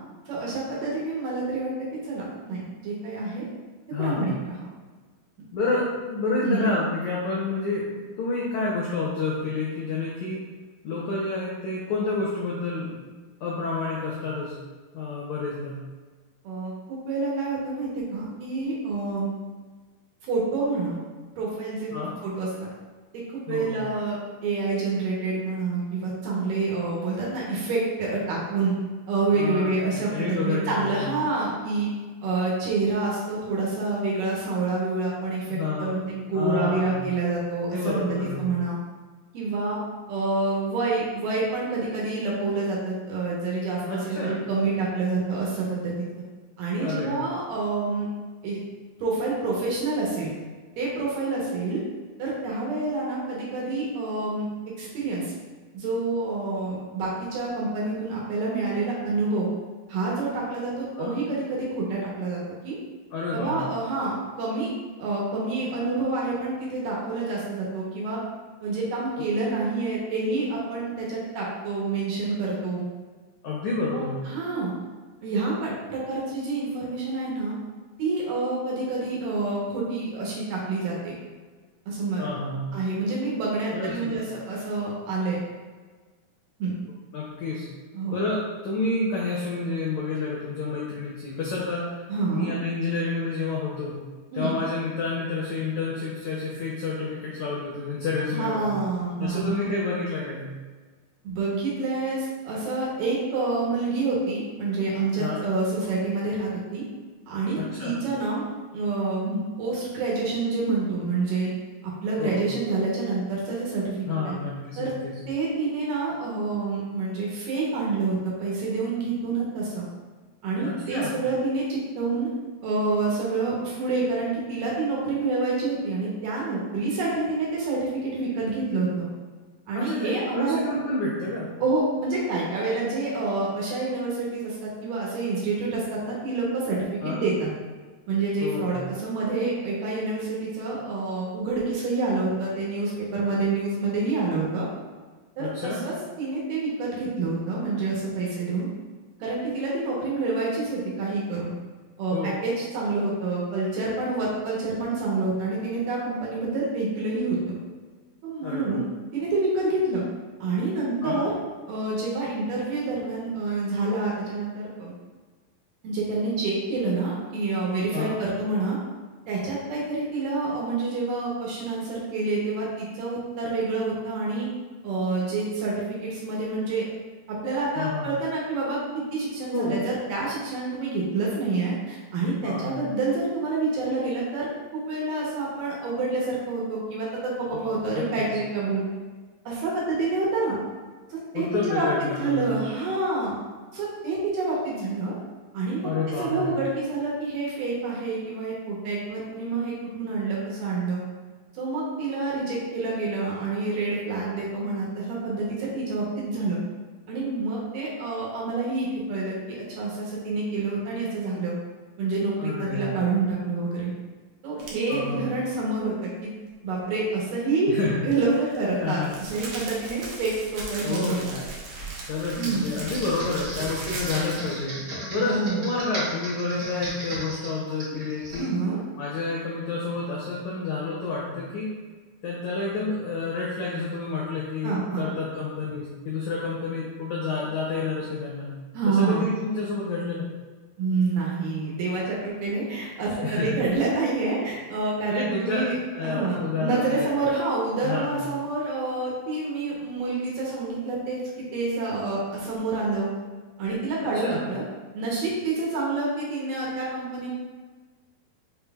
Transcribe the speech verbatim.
तर अशा पद्धतीने मला तरी वाटतं, की चला नाही जे काही आहे ते हां. प्रामाणिक राहा. बरं, बरेचदा हं, ना, म्हणजे आपण म्हणजे तुम्ही काय गोष्ट ऑब्झर्व्ह केली, की ज्याने की लोकं जे आहेत ते कोणत्या गोष्टीबद्दल अप्रामाणिक असतात असं अ, बरेचदा? अ, खूप वेळेला काय होतं माहिती आहे का, की अ, फोटो म्हणा, प्रोफाईलचे हां. फोटो असतात. ते खूप हो, वेळेला हो. एआय जनरेटेड म्हणा किंवा चांगले अ, बोलतात ना इफेक्ट टाकून अ, वेगवेगळे हां, अशा एडिट पद्धतीने वगैरे चांगलं करून. हां, की अ, चेहरा असतो थोडासा वेगळा सावळा-बिवळा पण इफेक्ट हां, करून ते गोरा-बिरा हां. केला जातो, ते अशा बरोबर आहे. पद्धतीचं म्हणा किंवा अ, वय वय पण कधी-कधी लपवलं जातं. अ, जरी जास्त असेल अच्छा! तरी कमी टाकलं जातं, अशा पद्धतीचं. आणि अरे! जेव्हा अं, ए प्रोफाईल प्रोफेशनल असेल, ते प्रोफाईल असेल, तर त्यावेळेला ना कधी-कधी अं, एक्सपिरियन्स जो अ, बाकीच्या कंपनीतून आपल्याला मिळालेला अनुभव, हा जो टाकला जातो, हां. तोही कधी-कधी खोटा टाकला जातो, की अरे बाबा बापरे! अ, हां, कमी अ, कमी अनुभव आहे, पण तिथे दाखवला जास्त जातो किंवा जे काम केलं नाहीये, तेही आपण त्याच्यात टाकतो, मेन्शन करतो. अगदी मग बरोबर. हां, ह्या प प्रकारची जी इन्फॉर्मेशन आहे ना, ती अ, कधी-कधी अ, खोटी अशी टाकली जाते. असं म हां, हां, हां. आहे. म्हणजे मी बघण्यात तरी खरंच म्हणजे असं असं आलंय. हं. नक्कीच. हो. बरं तुम्ही काही असे म्हणजे बघितलं का तुमच्या मैत्रिणीची कसं आता मी हां. आता इंजिनिअरिंगमध्ये जेव्हा होतो, तेव्हा हं. माझ्या मित्रांनी तर असे इंटर्नशिपचे असे फेक सर्टिफिकेट्स लावले होते त्यांच्या रिझ्यूमवरती. हां, असं हां. तुम्ही काही बघितलंय का कधी? बघितलंय असं एक अ, मुलगी होती म्हणजे आमच्याच हां. अ, सोसायटीमध्ये राहत होती आणि अच्छा. तिचं ना अ, पोस्ट ग्रॅज्युएशन जे म्हणतो म्हणजे आपलं हो, हो. ग्रॅज्युएशन झाल्याच्या नंतरचं जे सर्टिफिकेट आहे, हां. नक्कीच, तर नक्कीच. ते तिने ना अ, म्हणजे फेक आणलं होतं. पैसे देऊन घेतो ना तसं आणि ते अच्छा. सगळं तिने चिकटवून अ, सगळं पुढे कारण की तिला ती नोकरी मिळवायची होती आणि त्या नोकरीसाठी तिने ते सर्टिफिकेट विकत घेतलं होतं आणि अच्छा ते हे आम्हाला पैसे देऊन पण भेटतं का? हो, म्हणजे काय-काय वेळेला जे अ, अशा युनिव्हर्सिटीज असतात किंवा असे इन्स्टिट्यूट असतात ना, ती लोकं सर्टिफिकेट हां. देतात. म्हणजे जे हो, फ्रॉड हो. असं मध्ये एका युनिव्हर्सिटीचं अ, उघडकीसही आलं होतं. ते न्यूजपेपरमध्ये, न्यूजमध्येही आलं होतं. तर अच्छा. तसंच तिने ते विकत घेतलं होतं, म्हणजे असं पैसे देऊन. कारण की तिला ती नोकरी मिळवायचीच होती काहीही करून. अ, हो. पॅकेज चांगलं होतं, कल्चर पण वर्क कल्चर पण चांगलं होतं आणि तिने त्या कंपनीबद्दल ऐकलंही होतं. तर अरे वाह! म्हणून तिने ते विकत घेतलं आणि हां. नंतर अ, जेव्हा इंटरव्ह्यू दरम्यान अ, झाला त्याच्यानंतर अ, म्हणजे त्यांनी चेक केलं ना, की अ, व्हेरिफाय हां. करतो म्हणा. त्याच्यात काहीतरी तिला अ, म्हणजे जेव्हा क्वेशन आन्सर केले, तेव्हा तिचं उत्तर वेगळं होतं आणि अ, जे सर्टिफिकेट्समध्ये म्हणजे आपल्याला आता हां, हां. कळतं ना, की बाबा किती शिक्षण हो. झालंय. जर त्या शिक्षण तुम्ही घेतलंच नाहीये आणि हां. त्याच्याबद्दल जर तुम्हाला विचारलं गेलं, तर खूप वेळेला असं आपण अवघडल्यासारखं होतो किंवा तत-प-प-प हो. होतो. अरे नक्कीच. काय-काय-काय बोलू? अशा पद्धतीने होतं ना. सो ते उत्तर तिच्या वेगळं बाबतीत येतं झालं. आपल्याला. हां. सो ते तिच्या बाबतीत झालं आणि मग अरे ते सगळं बापरे! उघडकीस आलं, की हे फेक आहे किंवा हे खोटं आहे किंवा तुम्ही मग हे कुठून आणलं, कसं आणलं? सो मग तिला रिजेक्ट केलं गेलं आणि रेड फ्लॅग देतो म्हणा, तशा पद्धतीचं तिच्या बाबतीत झालं. आणि मग ते अ, आम्हालाही इथे कळलं, की अच्छा असं-असं तिने केलं होतं आणि असं झालं. म्हणजे नोकरीतनं तिला अरे! काढून टाकलं वगैरे. तो हे हां. उदाहरण समोर होतं, की बापरे! असंही हे लोकं करतात. अशाही पद्धतीने फेक प्रोफाईल हो. बनवतात. खरंच हं. म्हणजे अगदी बरोबर आहे. त्या गोष्टी तर झाल्याच पाहिजे. बरं हो. तुम्हाला काय वाटतं? मी बऱ्याचदा एक गोष्ट ऑब्झर्व्ह केली आहे, की हां. माझ्या एका मित्रासोबत असं पण झालं होतं वाटतं, की त्या त्याला एकदम रेड फ्लॅग जसं तुम्ही म्हटलं, की हां, हां. करतात कंपनीज, की दुसऱ्या कंपनीत कुठं जा जाता येणारच नाही त्यांना. तसं हां. कधी तुमच्यासोबत घडलेलं आहे? हं, नाही. देवाच्या कृपेने असं कधी घडलं नाहीये. अ, म्हणजे कारण तुमच्या की अ, हां, उदाहरणार्थ नजरेसमोर हां, हां, हां. उदाहरणासमोर अ, ती मी मुलगीचं सांगितलं तेच, की तेच अ, समोर आलं आणि तिला काढून अच्छा. टाकलं. नशीब तिचं चांगलं, की तिने त्या कंपनीत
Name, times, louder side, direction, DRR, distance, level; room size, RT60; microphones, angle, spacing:
voice 1, 0.3-3.5 4.0-4.6 6.4-6.7 16.4-19.3 20.3-21.0 21.4-21.9 22.2-22.7 23.1-28.7 29.1-31.9 32.2-38.8 39.3-39.8 40.1-45.9 46.6-48.1 48.4-48.6 49.0-50.3 50.8-51.8 52.2-54.5 54.8-55.3 55.7-59.5 59.9-62.8 63.3-64.7 65.0-68.2 68.6-72.9 73.9-74.7 75.2-77.5 78.0-81.1 81.9-82.2 82.7-85.4 86.6-86.7 87.9-88.2 92.1-92.5 94.3-94.5 98.3-99.7 101.2-106.8 107.3-108.4 108.7-111.5 112.0-114.0 114.3-114.4 114.8-114.9 115.3-119.8 120.4-122.3 122.6-129.1 129.7-130.8 131.6-136.8 137.0-137.5 138.1-144.7 145.4-148.7 149.2-151.5 152.0-157.6 158.2-158.8 159.1-160.0 160.4-161.3 161.7-164.9 165.8-168.8 169.3-174.5 174.8-176.9 177.3-184.5 184.9-188.9 189.5-190.6 191.1-193.4 193.7-195.2 195.5-201.0 201.5-206.6 207.1-211.5 212.0-213.9 214.4-216.3 216.6-217.7 218.0-221.4 222.4-222.7 225.2-225.7 228.3-228.8 234.6-235.0 238.7-239.3 240.8-253.1 253.6-254.6 254.9-257.3, right 3 dB, 70° right, -5 dB, 2.4 m, -27 dB
voice 2, 3.9-4.4 5.5-10.4 10.8-14.6 14.9-15.8 21.9-22.1 23.5-23.8 29.3-31.1 35.5-36.0 36.3-37.0 37.7-38.6 43.9-44.4 46.8-47.1 60.9-61.2 63.1-63.6 73.4-74.2 82.2-82.7 83.7-84.3 87.1-87.7 88.1-92.0 92.3-94.0 94.3-98.7 99.2-100.5 105.2-105.4 107.5-108.0 112.2-112.5 114.1-115.2 120.6-121.2 129.7-131.6 137.0-137.2 138.4-138.8 145.4-145.9 152.1-152.3 158.4-158.8 161.0-161.2 167.9-168.1 177.7-178.1 179.5-179.8 182.4-182.8 187.6-188.4 191.3-192.6 195.8-196.6 212.4-212.9 214.9-215.3 217.7-218.1 218.8-219.2 220.8-221.3 222.1-228.5 229.0-231.7 232.2-238.6 238.8-240.3 243.2-243.5 245.1-245.7 245.9-247.1 247.8-248.2 254.0-254.5, left 3 dB, 85° left, -4 dB, 1.6 m, -29 dB
sound 1, 214.6-214.9 218.0-224.6, right 3 dB, 90° right, 1.5 m, -38 dB
Computer keyboard, 222.3-228.5, right 1 dB, 50° right, 2.0 m, -37 dB
5.9 x 3.7 x 2.3 m, 1.4 s
omnidirectional pair, 4.3 m